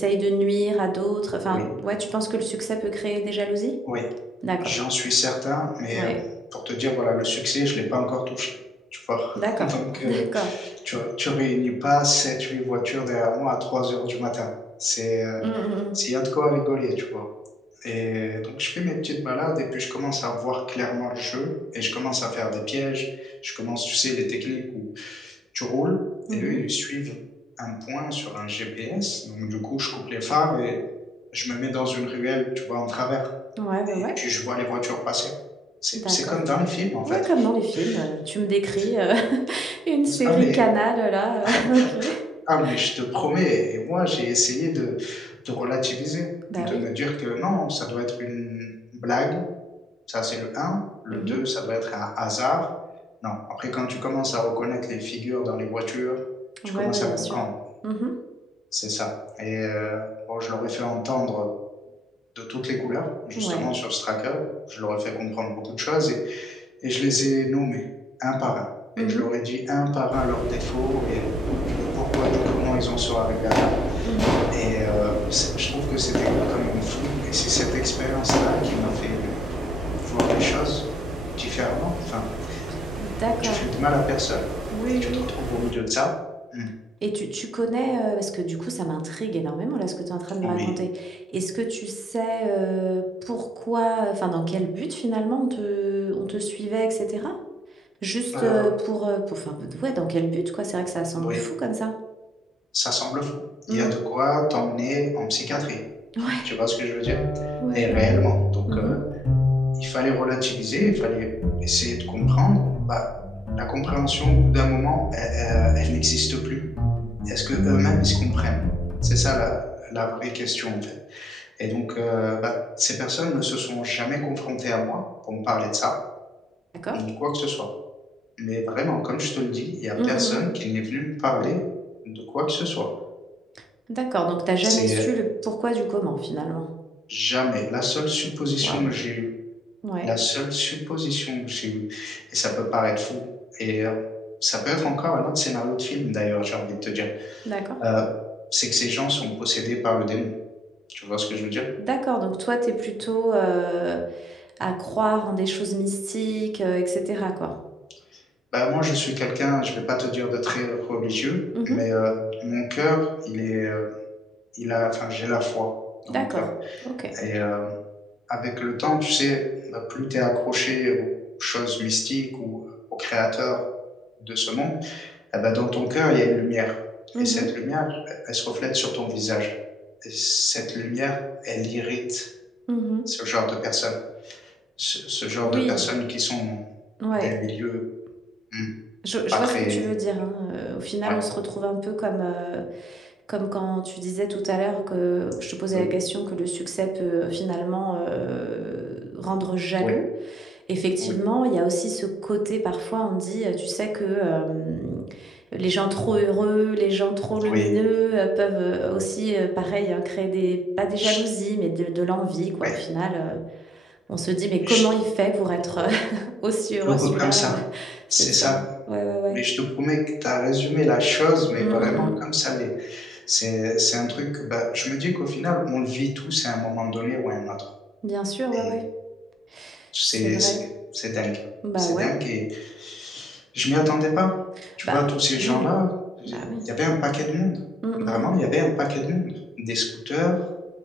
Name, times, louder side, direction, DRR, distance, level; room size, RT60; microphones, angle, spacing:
voice 1, 0.0-3.8 4.4-4.7 5.9-6.2 9.4-9.7 10.0-10.5 15.4-16.0 26.3-26.6 33.6-34.2 36.0-36.3 37.1-42.2 42.7-42.8 46.5-46.9 51.1-51.4 56.6-57.4 57.8-58.2 63.4-63.7 69.0-69.3 74.0-74.4 82.7-83.6 84.7-85.2 87.0-97.4 98.0-102.0 103.7-104.0 106.2-106.5 107.6-108.0 108.7-109.0 126.8-127.0 129.9-130.5 133.9-136.7 138.6-138.9 139.8-140.1 147.5-147.8 151.8-157.6 161.5-161.8 166.1-166.4 166.8-167.1 177.1-177.5 182.7-183.1 185.4-185.9 187.0-187.3 189.0-200.0 200.4-213.4 213.7-217.9 218.2-218.6 218.9-219.4 221.6-222.2 228.0-228.9 229.5-229.9 230.2-230.6 231.6-232.1 234.8-235.0 235.4-235.7 236.3-236.7 237.8-238.4, right 3 dB, 45° right, 4 dB, 0.5 m, -25 dB
voice 2, 4.6-6.1 6.6-8.5 9.1-14.5 14.8-15.6 15.9-17.2 17.8-26.0 26.3-27.2 27.6-30.8 31.3-33.3 33.9-35.3 35.8-37.2 37.7-38.0 40.1-40.6 41.4-42.1 42.5-46.3 46.6-49.4 50.1-50.8 51.0-52.7 53.2-56.2 56.7-57.5 58.7-59.1 59.4-61.5 62.4-67.8 68.2-68.6 69.0-71.3 71.7-74.2 74.5-79.3 80.1-80.8 81.4-82.7 83.4-84.5 84.9-85.1 85.4-86.1 86.5-86.7 90.4-90.7 98.3-98.7 101.2-101.4 102.7-103.4 103.7-105.8 106.2-109.0 109.8-111.3 111.6-113.0 113.5-116.6 117.3-118.6 119.0-125.0 125.3-125.9 126.9-127.7 128.4-131.6 132.0-132.9 134.6-135.1 137.1-139.3 140.0-143.2 143.5-144.0 144.4-147.5 147.8-148.0 148.5-150.3 150.9-151.7 158.1-158.2 158.5-161.4 161.7-162.1 162.4-163.9 164.5-165.7 166.1-166.2 166.6-166.9 167.1-167.7 168.3-169.4 169.7-171.1 171.4-172.6 173.0-173.6 174.3-176.8 177.2-179.6 180.0-182.3 183.1-184.0 184.2-184.5 184.8-186.7 187.2-187.8 188.5-188.7 189.3-189.9 191.0-191.2 195.7-195.9 199.8-199.9 201.0-201.1 207.4-207.7 211.0-211.2 212.6-212.8 214.6-214.8 215.8-215.9 216.8-217.6 218.1-218.6 219.3-227.5 228.5-228.7 229.9-230.5 230.9-231.4 231.8-234.3 234.8-235.9 236.2-237.6 238.1-240.5, left 2 dB, 65° left, 0 dB, 0.9 m, -26 dB
sound 1, 70.1-85.7, right 2 dB, 80° right, 0.9 m, -30 dB
sound 2, 70.5-80.7, equal, 10° left, 0.6 m, -28 dB
sound 3, 107.1-119.5, left 1 dB, 40° left, 0.8 m, -23 dB
3.0 x 2.8 x 2.9 m, 1.1 s
cardioid pair, 90°, 0 cm